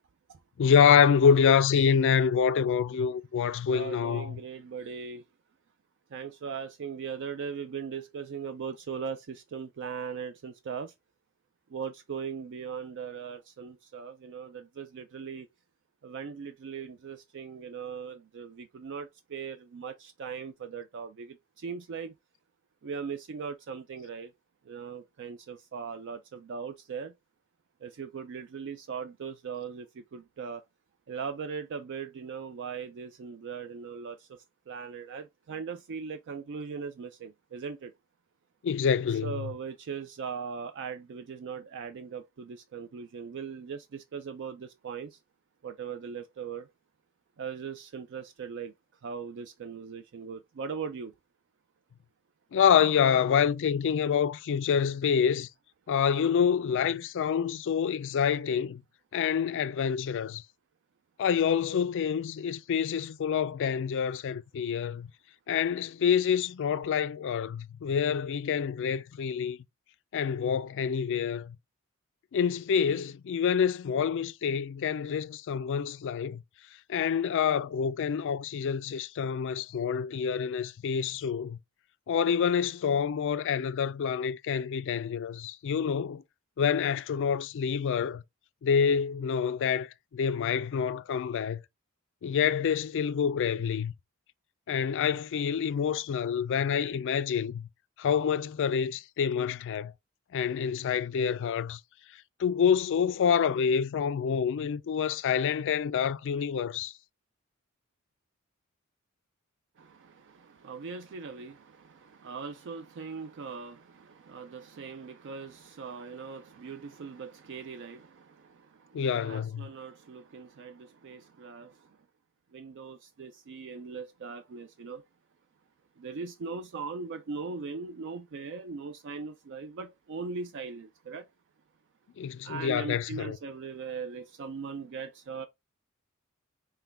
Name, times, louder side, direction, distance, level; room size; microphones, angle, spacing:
voice 1, 0.6-4.4 38.6-39.5 52.5-55.5 55.9-58.8 59.1-60.4 61.2-65.1 65.5-69.6 70.1-71.6 72.3-76.4 76.9-81.6 82.1-86.2 86.6-88.2 88.6-91.6 92.2-93.9 94.7-97.7 98.0-99.9 100.3-101.8 102.4-106.9 118.9-119.7 132.2-133.4, left 7 dB, 55° left, 0.3 m, -27 dB
voice 2, 3.7-5.2 6.1-10.9 11.7-15.5 16.0-22.1 22.8-24.3 24.7-27.1 27.8-30.6 31.1-37.9 39.2-45.2 45.6-46.7 47.4-48.7 49.0-51.1 109.8-122.0 122.5-125.0 126.0-131.2 132.4-135.4, right 5 dB, 55° right, 0.4 m, -39 dB
5.7 x 2.2 x 3.3 m
head